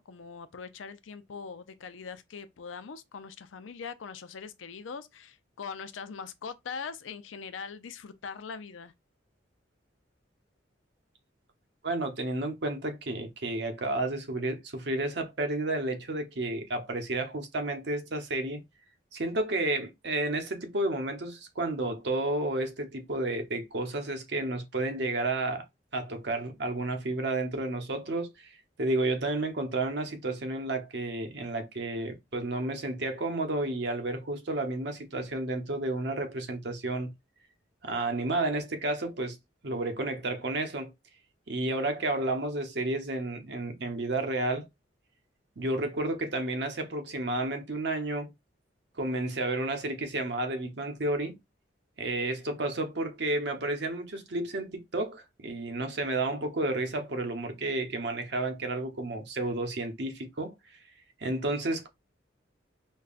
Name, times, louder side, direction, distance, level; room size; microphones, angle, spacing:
voice 1, 0.0-8.9, left 5 dB, 85° left, 0.5 m, -42 dB
voice 2, 11.8-18.6 19.1-25.6 25.9-37.1 37.8-39.4 39.6-40.9 41.5-44.7 45.6-48.3 49.0-51.4 52.0-60.5 61.2-61.9, right 2 dB, 60° right, 0.8 m, -31 dB
5.3 x 2.3 x 2.4 m
head